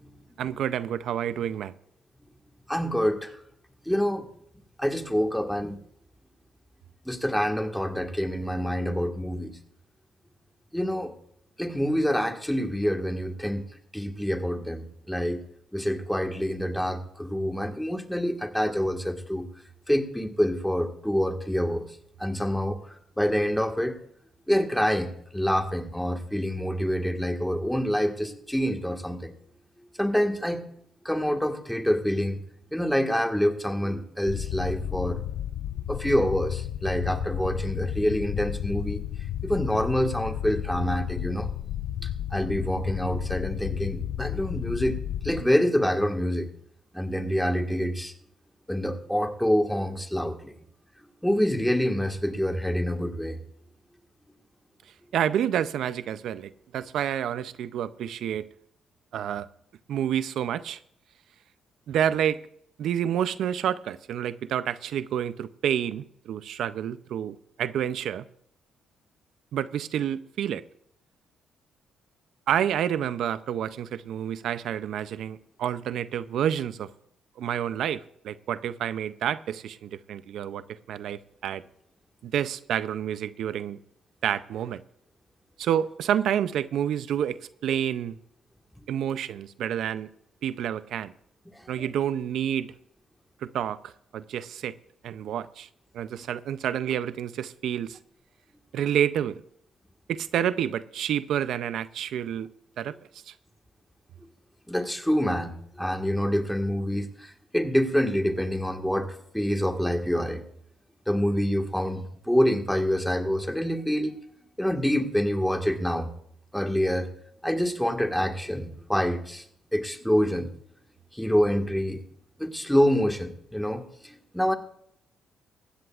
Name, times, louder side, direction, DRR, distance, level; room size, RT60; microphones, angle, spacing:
voice 1, 0.4-1.7 55.1-58.5 59.1-59.5 59.9-60.8 61.9-62.4 62.8-68.3 69.5-70.6 72.5-76.9 77.4-81.6 82.2-83.8 84.2-84.8 85.6-88.2 88.9-90.1 90.4-91.1 91.7-92.7 93.4-94.7 95.0-95.7 95.9-98.0 98.7-99.4 100.1-102.5 102.8-103.3, right 9 dB, 75° right, 14 dB, 0.4 m, -29 dB
voice 2, 2.7-3.4 3.8-4.3 4.8-5.8 7.0-9.6 10.7-11.2 11.6-13.6 13.9-15.4 15.7-19.5 19.9-21.9 22.2-23.9 24.5-29.3 30.0-30.6 31.0-32.4 32.7-35.2 35.9-39.0 39.4-41.5 42.3-45.0 45.2-46.5 46.9-48.1 48.7-50.5 51.2-53.4 91.5-91.6 96.2-96.3 104.7-110.4 111.1-114.1 114.6-116.1 116.5-117.1 117.4-119.4 119.7-120.5 121.1-122.0 122.4-124.5, equal, 5° left, 4 dB, 1.6 m, -26 dB
sound 1, 34.3-45.4, left 11 dB, 80° left, 0.4 m, -32 dB
18.5 x 15.5 x 2.4 m, 0.70 s
cardioid pair, 90°, 0 cm